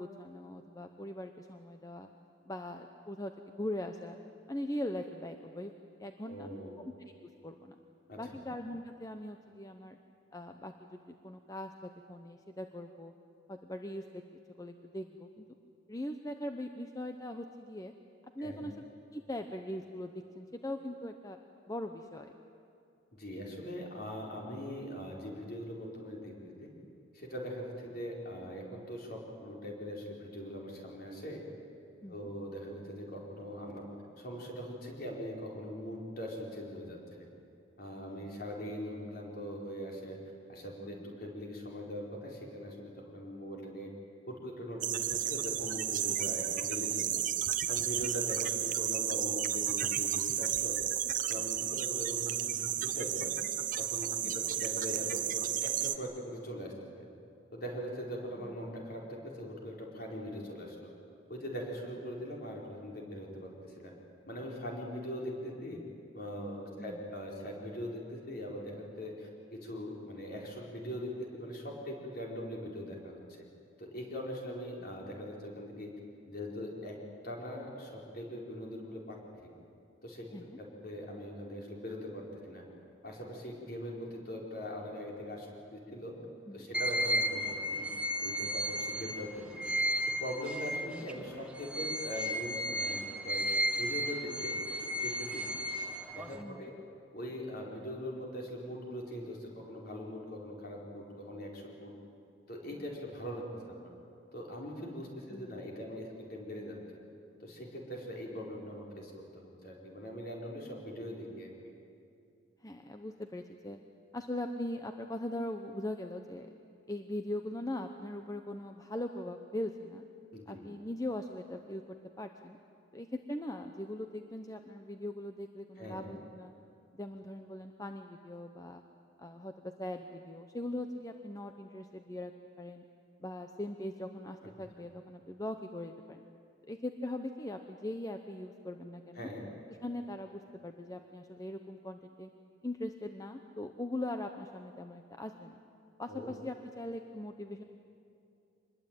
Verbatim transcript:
গোছানো অথবা পরিবারকে সময় দেওয়া বা কোথাও থেকে ঘুরে আসা মানে রিয়াল লাইফ এ ব্যয় করব। এই এক ঘন্টা আমি হুম। ফোনটা ইউজ করব না। বাকি আচ্ছা। চার ঘন্টাতে আমি হচ্ছে গিয়ে আমার আ বাকি যদি কোন কাজ থাকে ফোনে সেটা করব। হয়তোবা রিলস দেখতে ইচ্ছা করলে একটু দেখব। কিন্তু রিলস দেখার বি বিষয়টা হচ্ছে গিয়ে আপনি হ্যাঁ, এখন হ্যাঁ। আসলে কি টাইপের রিলস গুলো দেখছেন সেটাও কিন্তু একটা বড় বিষয়। জি, আসলে আ আমি আ যে ভিডিওগুলো বর্তমানে দেখতেছি, সেটা দেখা যাচ্ছে যে আ এখন তো সবগুলো টাইপের আসলে ভিডিওগুলো আমার সামনে আসে। তো হুম। দেখা যাচ্ছে যে কখনো আমার সমস্যাটা হচ্ছে কি আমি কখনো মুডটা আসলে চেঞ্জ হয়ে যাচ্ছে। আ আমি সারাদিন ক্লান্ত হয়ে আসে আসার পরে একটু ফ্যামিলিকে সময় দেওয়ার কথা সেখানে আসলে যখন আমি মোবাইলটা নিয়ে হুট করে একটা নোটিফিকেশন আসলো যে অমুক ভিডিওটা এখন ডিলিট হইলো। তো আমি ভিডিওটা দেখা শুরু করলাম বা অমুক লেখে যখন এই মেসেজ আসলো, তো আমি যখন এগুলো এগুলো যখন ঢুকতে চাইলাম, তখন এটা থেকে আসলে এত মানে একটার পর একটা করে চলে আসতেছে। তো দেখা যাচ্ছে যখন আমার মনটা খারাপ থাকতেছে হুট করে একটা ফানি ভিডিও চলে আসলো। ওই যে দেখা শুরু করে দিলাম আর ওখান থেকে বের হইতে পারতেছি না। মানে আমি ফানি ভিডিও দেখতেছি, আ স্যাড হুম। আ স্যাড ভিডিও দেখতেছি, আবার দেখা যাচ্ছে কিছু মানে অ্যাকশন ভিডিও দেখতেছি। মানে সব টাইপের randomly ভিডিও দেখা হচ্ছে। তো এই কারণে আসলে আমি আ দেখা যাচ্ছে ওখান থেকে যেহেতু একটানা সব টাইপের বিনোদনগুলো পাচ্ছি, তো সেক্ষেত্রে হ্যাঁ। আমি ওখান থেকে আসলে বেরোতে পারতেছি না। পাশাপাশি গেমের প্রতি তো একটা অনেক আগে থেকে আসক্তি ছিল। তো হুম। সেটাও এখন দেখা যাচ্ছে যে ওইটার পাশাপাশি গেমটাও খেলতেছি। তো প্রবলেমটা আসলে কি আমি সব টাইপের আ নিউজ মানে সরি ভিডিওগুলো দেখে দেখতেছি। দেখার হুম। পরে ওই আ ভিডিওগুলোর মধ্যে আসলে মুড গুলো চেঞ্জ হচ্ছে। কখনো ভালো মুড, কখনো খারাপ মুড, কখনো অ্যাকশন মুড। তো এইটা আসলে ভালো লাগতেছে না। তো আমি ফির বুঝতেছি যে না এটা আমার স্ক্রিন টাইম বেড়ে যাচ্ছে। তো সেক্ষেত্রে আসলে এই প্রবলেমটা আমার ফেস করতে হচ্ছে আরকি। মানে আমি randomly সব ভিডিওই দেখি আরকি। হ্যাঁ, বুঝতে পেরেছি যে আসলে আপনি আপনার কথা দ্বারা বোঝা গেল যে এই ভিডিওগুলো না আপনার উপরে কোনো ভালো প্রভাব ফেলছে না। জি। আপনি নিজেও আসলে এটা ফিল করতে পারছেন। তো এক্ষেত্রে না যেগুলো দেখবেন যে আপনার ভিডিওগুলো দেখলে কোনো হ্যাঁ, লাভ হ্যাঁ। হচ্ছে না। যেমন ধরেন বললেন ফানি ভিডিও বা আ হয়তোবা স্যাড ভিডিও সেগুলো হচ্ছে গিয়ে আপনি নট ইন্টারেস্টেড দিয়ে রাখতে পারেন বা সেম পেজ যখন আসতে আচ্ছা। থাকবে তখন আপনি ব্লকই করে দিতে পারেন। তো এক্ষেত্রে হবে কি আপনি যেই অ্যাপই ইউজ করবেন না কেন হ্যাঁ, সেখানে তারা বুঝতে পারবে যে আপনি আসলে এরকম কনটেন্ট এ ইন্টারেস্টেড না। তো ওগুলো আর আপনার সামনে তেমন একটা আসবে না। পাশাপাশি ও! আপনি চাইলে একটু মোটিভেশন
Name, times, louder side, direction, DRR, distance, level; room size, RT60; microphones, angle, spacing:
voice 1, 0.0-2.1 2.5-4.2 4.5-5.7 6.0-6.6 7.4-7.8 8.2-10.0 10.3-13.1 13.5-14.2 14.6-15.4 15.9-17.9 18.3-18.8 19.1-21.4 21.7-22.3 32.0-32.3 40.8-41.0 54.2-54.3 58.4-58.5 66.8-67.0 80.3-80.6 86.5-86.7 96.4-96.7 102.7-102.8 105.3-105.7 112.6-113.8 114.1-116.5 116.9-120.0 120.5-122.6 122.9-126.5 126.9-128.8 129.2-132.3 132.6-132.8 133.2-136.2 136.7-139.3 139.7-142.3 142.6-145.6 146.0-147.6, left 1 dB, 20° left, 6 dB, 0.8 m, -41 dB
voice 2, 6.2-6.8 8.1-8.4 18.4-18.6 23.1-26.7 27.1-31.4 32.1-33.9 34.2-37.3 37.8-40.2 40.5-43.9 44.3-47.2 47.7-50.8 51.3-53.3 53.8-56.7 57.0-57.1 57.5-60.9 61.3-63.9 64.3-65.8 66.1-73.4 73.8-75.9 76.2-77.0 77.2-79.5 80.0-82.6 83.0-86.1 86.5-87.9 88.2-89.7 90.0-93.5 93.7-95.7 96.1-96.7 97.1-101.9 102.5-103.9 104.3-106.8 107.4-111.5 120.3-120.6 125.8-126.1 139.1-139.4 146.1-146.3, equal, 50° left, -1 dB, 4.7 m, -41 dB
sound 1, 44.8-56.0, right 11 dB, 45° right, 0.9 m, -33 dB
sound 2, 86.7-91.1 91.5-96.4, equal, 5° right, 1.4 m, -34 dB
25.5 x 21.0 x 9.2 m, 2.5 s
head